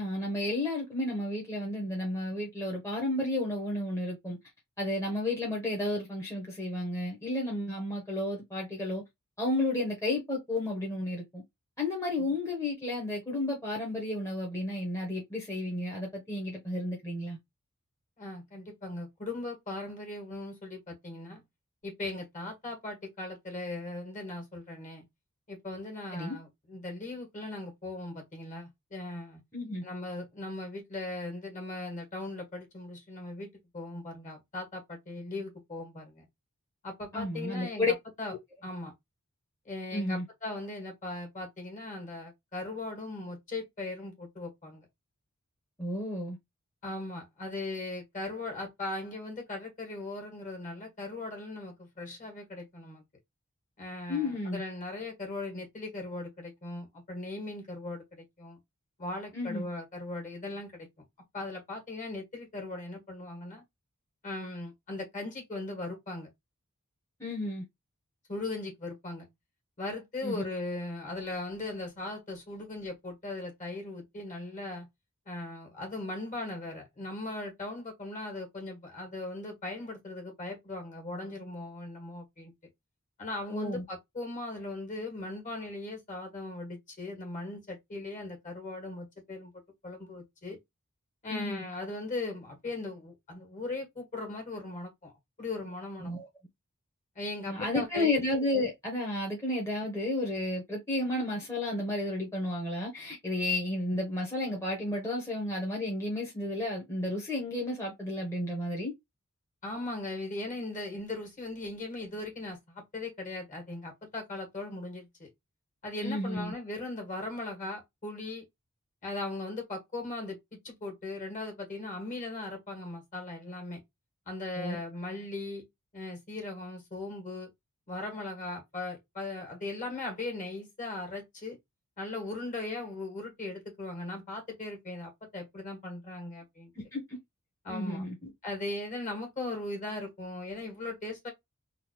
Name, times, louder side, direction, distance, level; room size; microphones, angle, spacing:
voice 1, 0.0-4.4 4.8-9.0 9.4-11.4 11.8-17.4 26.1-26.4 29.5-29.8 37.1-37.9 39.9-40.2 45.8-46.4 54.1-54.6 59.3-59.6 67.2-67.6 70.2-70.4 83.5-83.8 91.3-91.6 96.0-96.3 97.5-108.9 116.0-116.5 124.6-124.8 136.7-137.0 137.7-138.3, left 1 dB, 15° left, 1.2 m, -32 dB
voice 2, 18.2-21.4 21.8-25.0 25.5-29.4 29.8-33.5 33.7-36.3 36.8-38.3 38.6-38.9 39.7-44.8 46.8-53.0 53.8-58.6 59.0-60.9 61.3-63.6 64.2-66.3 68.3-69.3 69.8-74.9 75.3-82.5 83.2-89.5 89.8-90.6 91.2-95.1 95.4-96.1 97.2-98.1 109.6-115.3 115.8-118.4 119.0-120.4 120.6-123.8 124.3-125.6 125.9-127.5 127.9-131.6 132.0-136.7 137.6-138.0 138.4-141.3, left 2 dB, 35° left, 1.9 m, -39 dB
3.9 x 2.7 x 3.1 m
head